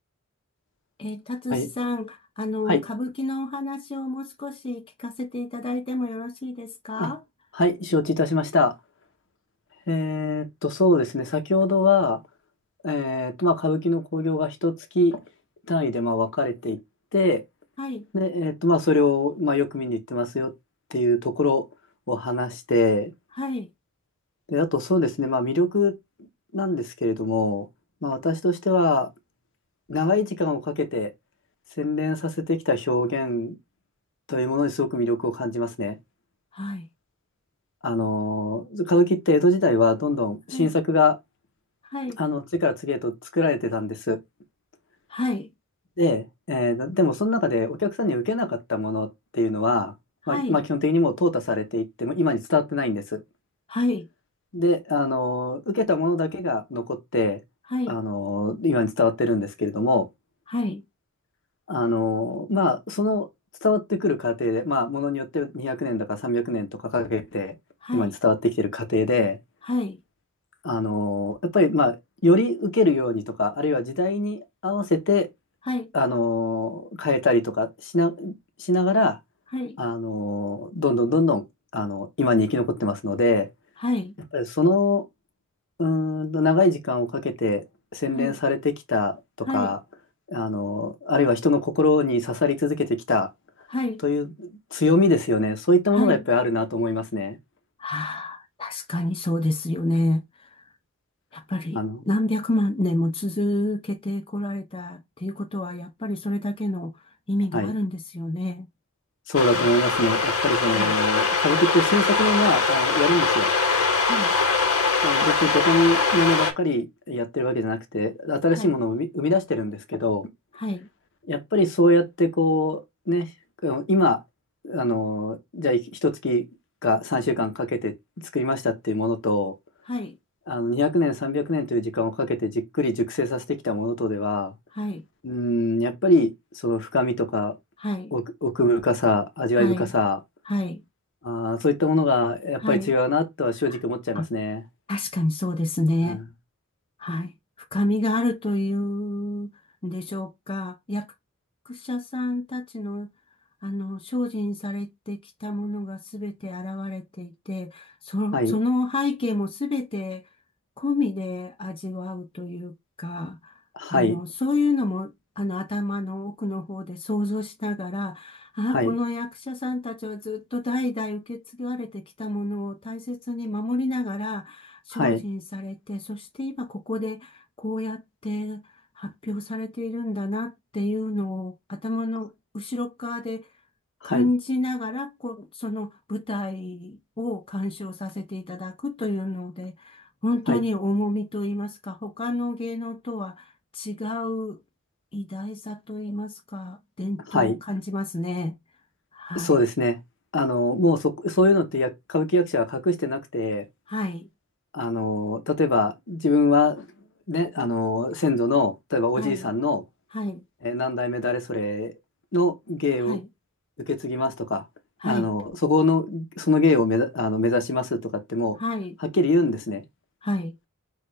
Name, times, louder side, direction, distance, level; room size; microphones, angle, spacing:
voice 1, 1.0-7.2 17.8-18.1 23.4-23.7 36.5-36.9 40.5-40.7 41.8-42.2 45.1-45.5 50.2-50.6 53.7-54.1 57.7-58.0 60.5-60.8 67.8-68.2 69.6-70.0 75.6-75.9 79.5-79.8 83.8-84.2 88.1-88.4 89.4-89.8 93.7-94.0 95.9-96.2 97.8-100.6 101.3-108.7 109.5-109.7 110.7-111.0 114.0-114.3 118.6-118.7 120.5-120.9 129.9-130.2 134.7-135.0 137.8-138.2 139.5-139.9 140.5-140.8 142.6-142.9 143.6-143.8 144.1-144.3 144.9-146.2 147.0-149.5 149.8-151.1 151.7-153.1 153.6-160.2 160.8-163.6 163.9-183.5 184.0-194.6 195.1-198.5 199.1-199.6 203.9-204.3 209.2-209.5 210.1-210.4 213.0-213.3 215.0-215.3 218.6-219.0 220.2-220.5, left 2 dB, 25° left, 0.5 m, -29 dB
voice 2, 7.5-8.7 9.9-12.2 12.8-15.2 15.7-16.8 17.1-17.4 18.1-20.5 20.9-21.6 22.1-23.1 24.5-25.9 26.5-27.7 28.0-29.1 29.9-31.1 31.8-33.6 34.3-36.0 37.8-41.2 42.2-44.2 46.0-49.1 49.3-49.9 50.3-53.2 54.5-57.4 57.9-60.1 61.7-63.3 63.6-67.5 67.9-69.4 70.6-72.0 72.2-75.3 75.9-78.3 78.6-79.2 79.8-81.4 81.7-83.5 84.3-85.1 85.8-87.6 87.9-88.6 88.9-89.8 90.3-93.3 94.0-97.4 101.7-102.0 107.5-107.7 109.3-113.5 115.0-120.3 121.3-122.8 123.1-123.3 123.6-124.2 124.6-126.4 126.8-127.9 128.3-129.5 130.5-134.5 135.2-136.3 136.6-137.6 138.1-140.2 141.2-144.6 146.0-146.2 158.3-158.6 163.8-164.2 168.7-168.9 174.9-175.2 184.0-184.3 190.5-190.6 197.3-197.6 199.3-200.0 200.3-203.7 204.7-206.8 207.3-209.8 210.6-211.9 212.3-213.2 213.9-214.6 215.0-218.6 219.1-219.8, left 2 dB, 60° left, 0.8 m, -23 dB
sound 1, 109.3-116.5, left 4 dB, 85° left, 1.2 m, -22 dB
6.4 x 2.4 x 3.2 m
head